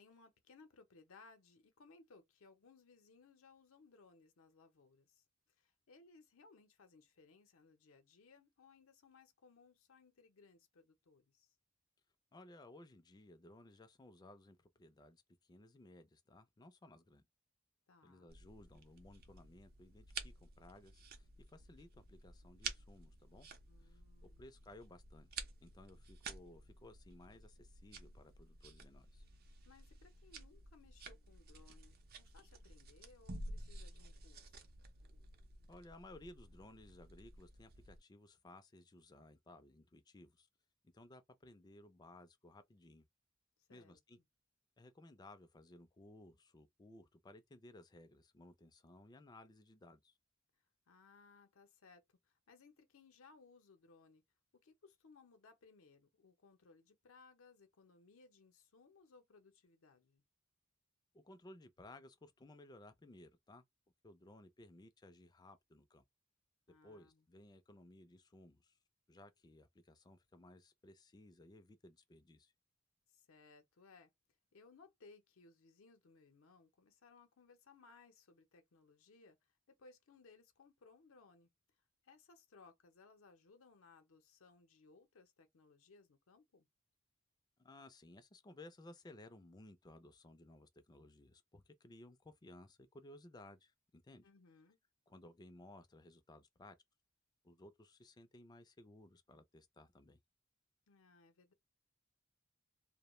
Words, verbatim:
em uma pequena propriedade e comentou que alguns vizinhos já usam drones nas lavouras. Eles realmente fazem diferença no dia a dia ou ainda são mais comuns só entre grandes produtores? Olha, hoje em dia, drones já são usados em propriedades pequenas e médias, tá? Não só nas grandes. Eles Tá. ajudam no monitoramento, identificam pragas e facilitam a aplicação de insumos, tá bom? O Hum. preço caiu bastante, então eu fico, ficou assim mais acessível para produtores menores. Mas e para quem nunca mexeu com drone? É fácil aprender ou precisa de um curso? Olha, a maioria dos drones agrícolas tem aplicativos fáceis de usar, sabe, intuitivos. Então dá para aprender o básico rapidinho. Mesmo assim, Certo. é recomendável fazer um curso curto para entender as regras, manutenção e análise de dados. Ah, tá certo. Mas entre quem já usa o drone, o que costuma mudar primeiro? O controle de pragas, economia de insumos ou produtividade? O controle de pragas costuma melhorar primeiro, tá? Porque o drone permite agir rápido no campo. Depois Ah, vem a economia de insumos, já que a aplicação fica mais precisa e evita desperdício. certo, é. Eu notei que os vizinhos do meu irmão começaram a conversar mais sobre tecnologia depois que um deles comprou um drone. Essas trocas, elas ajudam na adoção de outras tecnologias no campo? Ah, sim, essas conversas aceleram muito a adoção de novas tecnologias, porque criam confiança e curiosidade, entende? Uhum. Quando alguém mostra resultados práticos, os outros se sentem mais seguros para testar também. Ah, é verdade.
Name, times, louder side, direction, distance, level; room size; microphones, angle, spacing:
voice 1, 0.0-5.2 5.6-11.5 17.9-18.3 23.7-24.4 29.6-34.6 43.7-44.0 50.9-54.2 54.6-60.2 66.7-67.3 73.1-74.1 74.5-81.5 82.0-86.7 94.2-94.8 100.9-101.5, left 4 dB, 90° left, 0.6 m, -64 dB
voice 2, 12.3-17.2 18.0-23.5 23.8-29.2 35.7-40.5 40.9-43.1 43.7-44.2 44.8-50.1 61.1-63.6 64.0-66.0 66.8-68.8 69.1-72.5 87.6-94.3 95.1-96.8 97.4-100.2, left 1 dB, 20° left, 0.4 m, -59 dB
sound 1, 18.3-38.0, right 3 dB, 50° right, 0.5 m, -52 dB
2.2 x 2.1 x 3.0 m
head